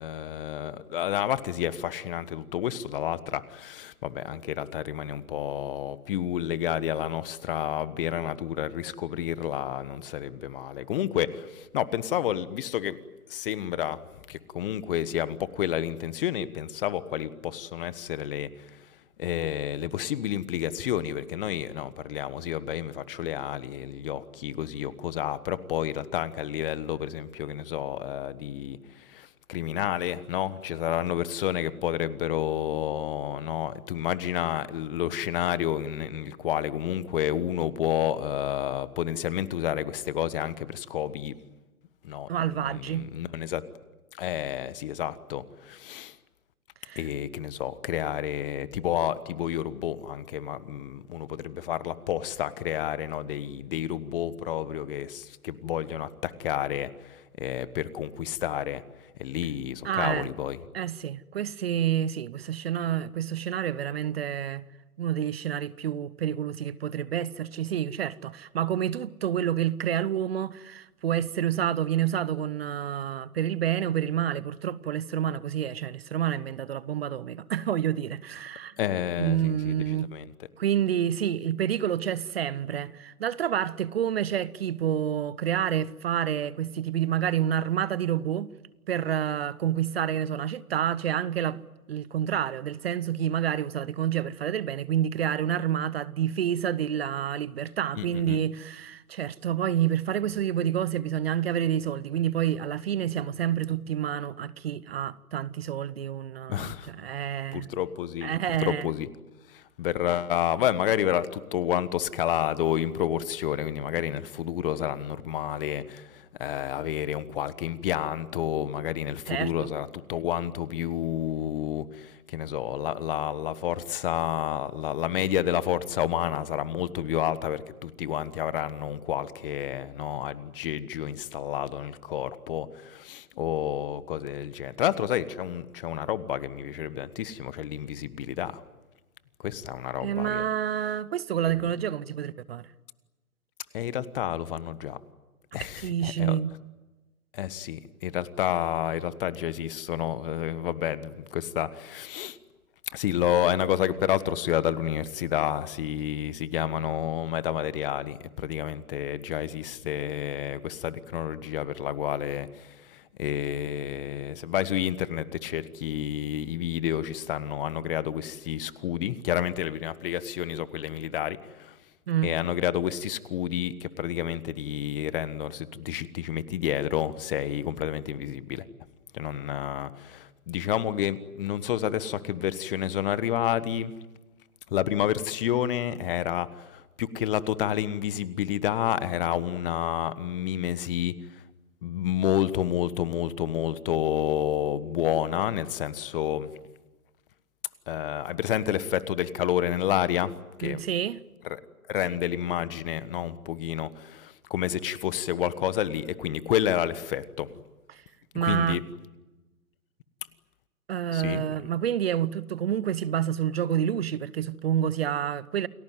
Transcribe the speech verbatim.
Eh, da da una parte sì, è affascinante tutto questo, dall'altra, vabbè, anche in realtà rimane un po' più legati alla nostra vera natura, e riscoprirla non sarebbe male. Comunque, no, pensavo, al- visto che sembra che comunque sia un po' quella l'intenzione, pensavo a quali possono essere le, eh, le possibili implicazioni, perché noi no, parliamo, sì, vabbè, io mi faccio le ali, gli occhi, così o cos'ha, però poi in realtà anche a livello, per esempio, che ne so, eh, di criminale, no? Ci saranno persone che potrebbero, no? Tu immagina lo scenario in- nel quale comunque uno può eh, potenzialmente usare queste cose anche per scopi, no, Malvagi. mm, non esatto. Eh, sì, esatto. E che ne so, creare tipo, tipo io robot anche, ma mm, uno potrebbe farlo apposta, creare no, dei, dei robot proprio che, s- che vogliono attaccare eh, per conquistare, e lì sono Ah, cavoli poi. eh, eh sì, questi, sì, questa scena- questo scenario è veramente uno degli scenari più pericolosi che potrebbe esserci, sì, certo, ma come tutto quello che crea l'uomo può essere usato, viene usato con, eh, per il bene o per il male, purtroppo l'essere umano così è, cioè l'essere umano ha inventato la bomba atomica, voglio dire. Eh, sì, sì, Mm, decisamente. quindi sì, il pericolo c'è sempre. D'altra parte, come c'è chi può creare e fare questi tipi di, magari un'armata di robot per eh, conquistare, che ne so, una città, c'è anche la- il contrario, del senso chi magari usa la tecnologia per fare del bene, quindi creare un'armata a difesa della libertà. Mm, mm, mm. Quindi, certo, poi per fare questo tipo di cose bisogna anche avere dei soldi, quindi poi alla fine siamo sempre tutti in mano a chi ha tanti soldi, un, cioè, Purtroppo sì, purtroppo eh, sì. Verrà, beh, magari verrà tutto quanto scalato in proporzione, quindi magari nel futuro sarà normale eh, avere un qualche impianto, magari nel futuro certo. sarà tutto quanto più, che ne so, la, la- la forza, la, la media della forza umana sarà molto più alta perché tutti quanti avranno un qualche, no, aggeggio installato nel corpo o cose del genere. Tra l'altro, sai, c'è un- c'è una roba che mi piacerebbe tantissimo, c'è l'invisibilità. Questa è una Eh, roba che ma questo con la tecnologia come si potrebbe fare? eh, in realtà lo fanno già. Dici? Eh, eh sì, in realtà, in realtà già esistono. Eh, vabbè, questa sì, lo- è una cosa che peraltro ho studiato all'università, si, si chiamano metamateriali e praticamente già esiste questa tecnologia per la quale e se vai su internet e cerchi i video, ci stanno, hanno creato questi scudi. Chiaramente le prime applicazioni sono quelle militari e Mm. hanno creato questi scudi che praticamente ti rendono, se tu ti ci, ti ci metti dietro, sei completamente invisibile. Cioè non, eh, diciamo che non so se adesso a che versione sono arrivati. La prima versione era più che la totale invisibilità, era una mimesi molto molto molto molto buona, nel senso, eh, hai presente l'effetto del calore nell'aria Mm, che sì? re- rende l'immagine, no, un pochino come se ci fosse qualcosa lì, e quindi quello era l'effetto. Ma, Quindi sì. eh, ma quindi è un tutto comunque si basa sul gioco di luci, perché suppongo sia quella.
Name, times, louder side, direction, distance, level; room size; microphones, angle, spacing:
voice 1, 0.0-13.0 13.3-14.0 14.3-18.9 19.2-41.4 42.0-43.6 44.1-46.2 46.9-58.8 59.2-60.6 78.8-80.3 98.0-98.4 106.5-106.9 107.5-108.4 108.6-109.1 109.5-138.6 139.4-140.4 141.4-141.6 143.7-145.0 145.5-146.4 147.3-152.4 152.9-171.8 172.2-178.7 179.1-183.9 184.7-191.4 191.8-196.5 197.9-200.8 201.4-201.6 201.9-207.5 208.3-208.8 211.1-211.4, left 11 dB, 40° left, 1.4 m, -30 dB
voice 2, 42.3-43.0 46.8-47.0 59.8-60.3 60.7-64.6 65.0-78.7 79.2-80.1 80.6-88.5 88.9-91.6 91.9-107.7 108.2-108.9 119.3-119.5 140.0-142.7 145.8-146.5 172.1-172.3 200.6-201.2 207.9-208.0 208.3-208.8 210.9-215.7, right 10 dB, 45° right, 0.8 m, -28 dB
29.5 x 20.0 x 9.4 m
figure-of-eight pair, 135°, 43 cm